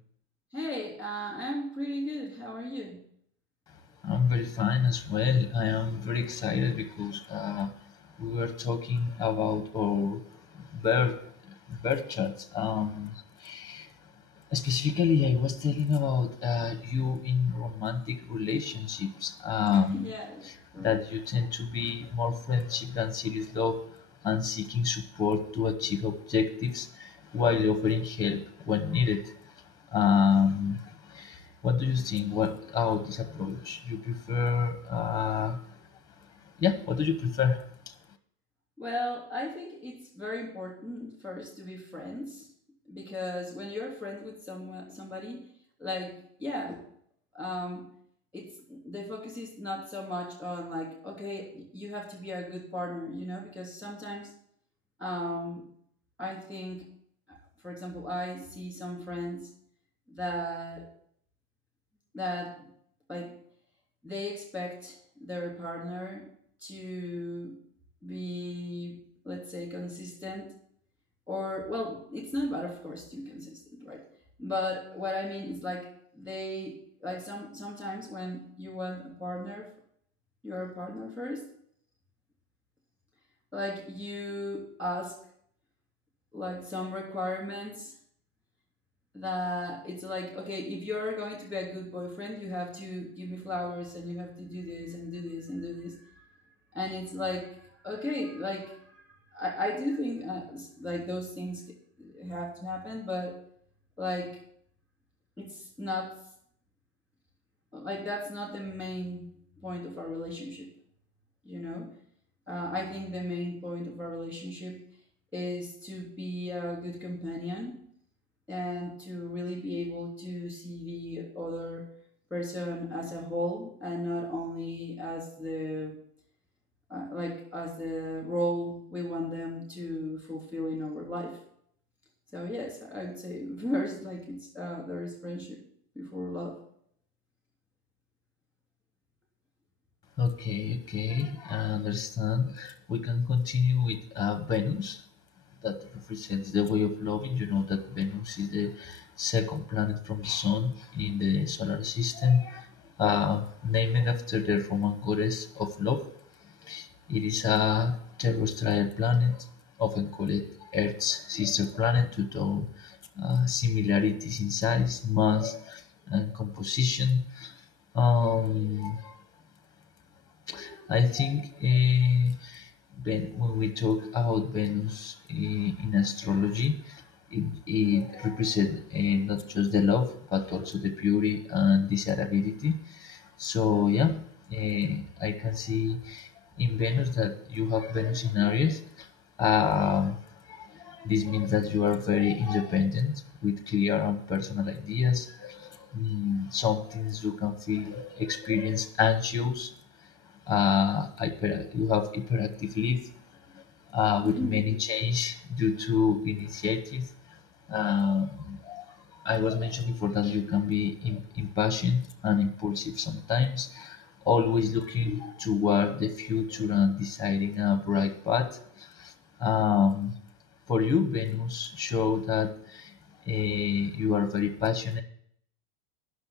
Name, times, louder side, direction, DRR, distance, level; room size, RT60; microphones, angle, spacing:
voice 1, 0.5-3.0 19.7-20.5 20.7-21.0 38.8-42.5 42.9-45.5 45.8-46.8 47.3-47.9 48.3-54.3 55.0-55.6 56.2-56.9 57.6-59.5 60.1-60.9 62.1-62.7 63.1-63.4 64.0-66.3 66.6-67.6 68.0-69.0 69.2-70.5 71.3-74.0 74.4-79.7 80.4-81.5 83.5-85.2 86.3-87.9 89.1-95.9 96.7-99.0 99.3-101.6 102.0-103.4 104.0-104.4 105.4-106.2 107.7-109.3 109.6-110.7 111.4-111.9 112.5-114.8 115.3-117.8 118.5-121.9 122.3-126.0 126.9-131.4 132.3-135.6 135.9-136.6 204.2-204.6 214.4-214.5, left 1 dB, 5° right, -1 dB, 3.2 m, -36 dB
voice 2, 4.0-7.7 8.2-13.9 14.5-20.1 20.4-29.5 29.9-35.8 36.6-37.9 140.2-145.0 145.6-152.7 153.0-156.1 156.6-159.5 159.8-167.6 167.9-169.2 170.5-177.0 177.3-184.2 184.5-186.3 186.6-189.1 189.4-199.7 200.5-203.1 203.5-203.6 203.9-207.4 207.7-219.1 219.4-220.2 220.7-223.0 223.3-225.0, left 7 dB, 10° left, 9 dB, 1.0 m, -28 dB
9.9 x 6.4 x 7.2 m, 0.64 s
supercardioid pair, 160°, 30 cm